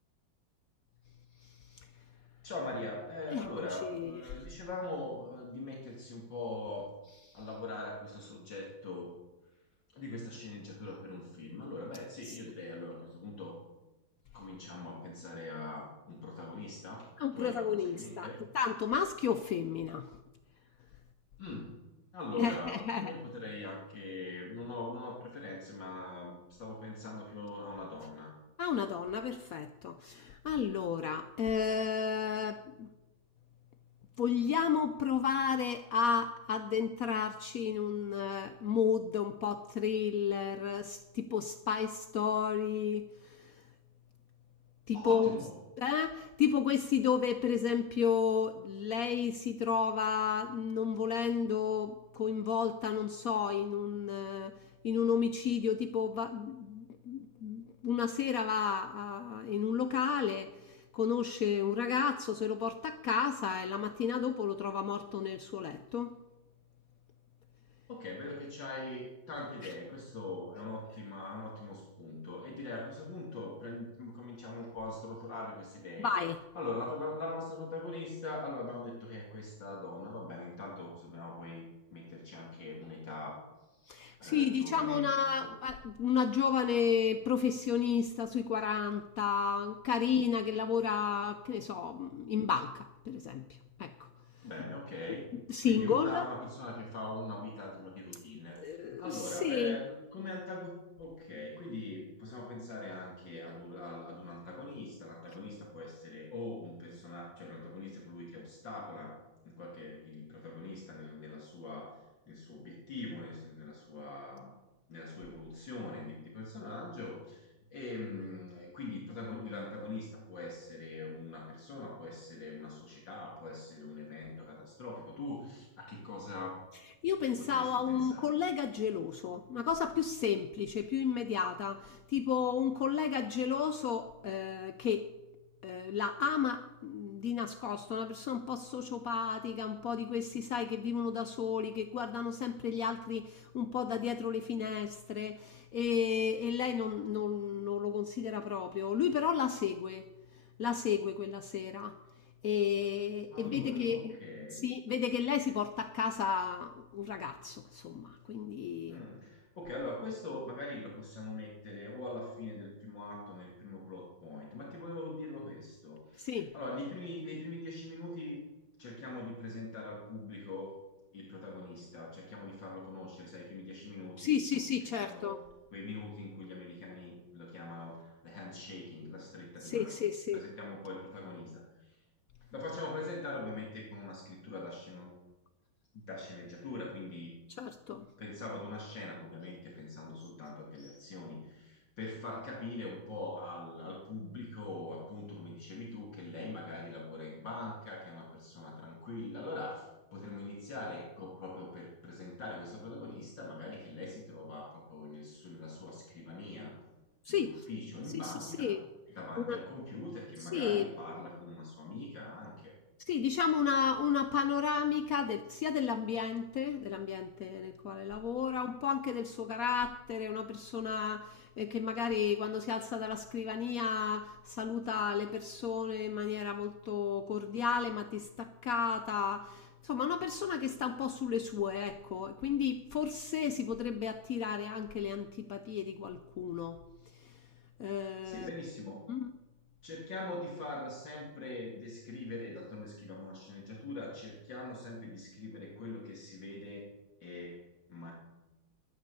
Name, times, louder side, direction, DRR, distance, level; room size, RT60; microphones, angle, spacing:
voice 1, 2.4-6.9 7.3-9.2 9.9-13.6 14.3-18.4 21.4-21.8 22.1-28.3 44.9-45.6 67.9-76.1 76.6-81.7 81.9-83.5 84.2-85.1 85.4-85.5 94.4-95.2 95.6-112.0 112.3-114.6 114.9-126.7 127.4-128.3 153.3-154.7 158.9-166.3 166.5-168.4 168.8-170.8 171.1-175.4 175.7-180.0 180.3-181.6 182.5-185.1 185.9-187.3 188.2-206.8 207.3-208.8 209.1-212.7 238.2-239.0 239.8-246.9 247.2-248.1, left 2 dB, 65° left, -2 dB, 2.7 m, -42 dB
voice 2, 3.8-4.5 7.3-7.4 12.2-12.4 17.2-20.1 22.4-23.1 28.6-32.9 34.2-43.5 44.9-45.3 45.8-54.5 54.8-66.2 69.6-69.7 76.0-76.4 83.9-94.1 95.5-96.3 98.6-99.8 127.0-135.1 135.6-150.1 150.6-151.9 152.4-154.1 154.5-159.0 166.2-166.5 174.2-175.4 179.6-180.4 187.6-188.1 190.8-190.9 207.3-207.7 208.1-208.8 209.5-209.6 210.4-210.9 213.1-236.8 237.2-237.4 237.8-238.5 239.1-239.3, left 7 dB, 80° left, 10 dB, 0.7 m, -33 dB
12.5 x 9.4 x 6.8 m, 1.0 s
omnidirectional pair, 2.1 m